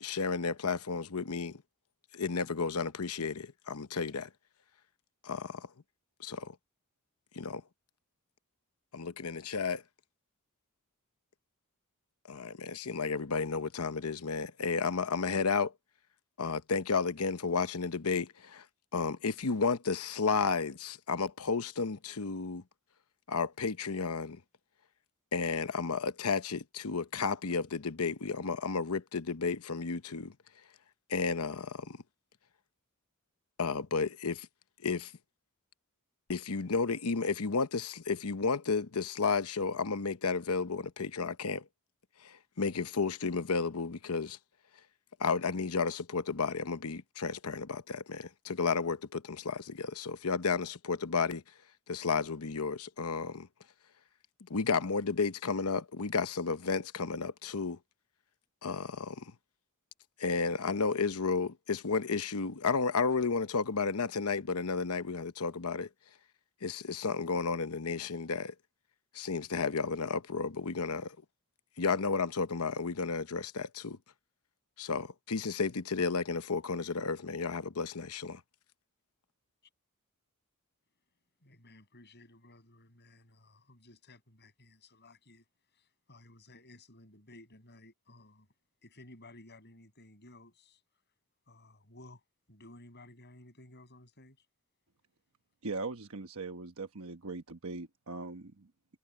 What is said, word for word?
sharing their platforms with me, it never goes unappreciated. I'm gonna tell you that. Uh, so, you know, I'm looking in the chat. All right, man. Seems like everybody know what time it is, man. Hey, I'm a, I'm gonna head out. Uh, thank y'all again for watching the debate. Um, if you want the slides, I'm gonna post them to our Patreon, and I'm gonna attach it to a copy of the debate. We, I'm gonna, I'm gonna rip the debate from YouTube, and um, uh, but if if if you know the email, if you want this, if you want the the slideshow, I'm gonna make that available on the Patreon. I can't make it full stream available because I, would, I need y'all to support the body. I'm gonna be transparent about that, man. Took a lot of work to put them slides together. So if y'all down to support the body, the slides will be yours. Um, we got more debates coming up. We got some events coming up too. Um, and I know Israel. It's one issue. I don't. I don't really want to talk about it. Not tonight, but another night we got to talk about it. It's it's something going on in the nation that seems to have y'all in an uproar. But we're gonna. Y'all know what I'm talking about, and we're gonna address that too. So peace and safety to the elect in the four corners of the earth, man. Y'all have a blessed night. Shalom. Hey, man, appreciate it, brother. And man, uh, I'm just tapping back in. So, Lakia, uh, it was an excellent debate tonight. Um, if anybody got anything else, uh, well, do anybody got anything else on the stage? Yeah, I was just going to say it was definitely a great debate. Um,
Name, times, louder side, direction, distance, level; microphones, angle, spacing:
voice 1, 0.0-1.6 2.1-4.3 5.2-5.7 6.2-6.5 7.4-7.6 8.9-9.8 12.3-15.7 16.4-18.6 18.9-22.6 23.3-24.4 25.3-30.3 31.1-32.0 33.6-34.5 34.8-35.1 36.3-41.6 42.2-44.4 45.2-51.4 51.9-53.5 54.5-57.8 58.6-59.3 60.2-65.9 66.6-68.5 69.1-71.2 71.8-74.0 74.8-78.4, left 4 dB, 75° left, 0.9 m, -32 dB
voice 2, 81.4-85.5 85.7-88.5 88.8-90.8 91.5-92.2 92.5-94.5, left 1 dB, 50° left, 7.8 m, -56 dB
voice 3, 95.6-98.7, right 3 dB, 65° right, 1.2 m, -40 dB
head